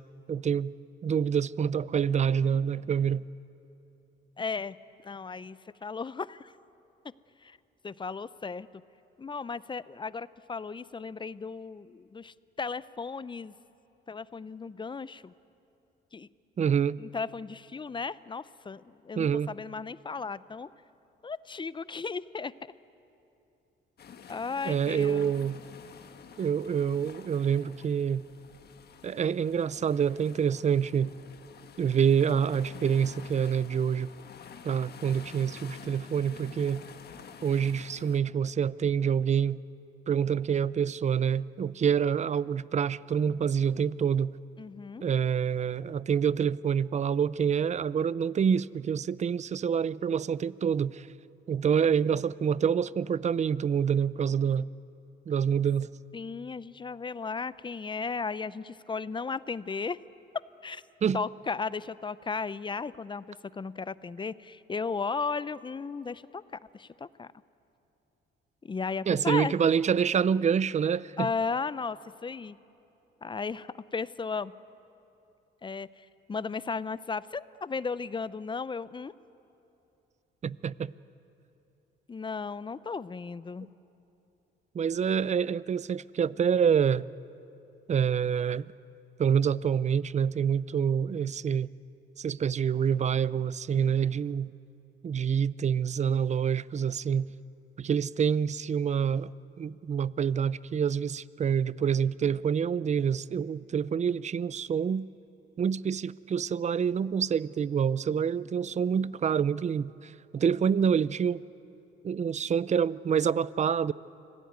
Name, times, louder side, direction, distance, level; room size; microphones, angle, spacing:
voice 1, 0.3-0.7 1.0-3.3 16.6-17.0 19.2-19.5 24.7-25.6 26.4-28.2 29.0-31.1 31.8-34.1 34.6-36.8 37.4-39.6 40.1-44.3 45.0-51.1 51.5-54.7 55.3-55.9 61.0-61.2 69.1-71.3 80.4-80.9 84.7-87.1 87.9-88.7 89.2-91.7 92.2-94.5 95.0-97.3 97.8-99.3 99.6-105.1 105.6-111.4 112.0-113.9, right 7 dB, 35° right, 0.5 m, -27 dB
voice 2, 4.4-4.8 5.0-6.5 7.4-7.6 7.8-8.8 9.2-13.5 14.1-15.3 16.1-16.3 17.0-20.7 21.2-22.5 24.3-25.3 44.6-45.0 56.1-60.0 60.6-60.8 61.1-66.4 66.7-67.3 68.6-69.6 71.2-72.6 73.2-74.5 75.6-79.1 82.1-83.7, left 4 dB, 25° left, 0.5 m, -35 dB
sound 1, 24.0-38.2, left 7 dB, 55° left, 1.4 m, -49 dB
25.5 x 17.5 x 9.4 m
cardioid pair, 90°, 20 cm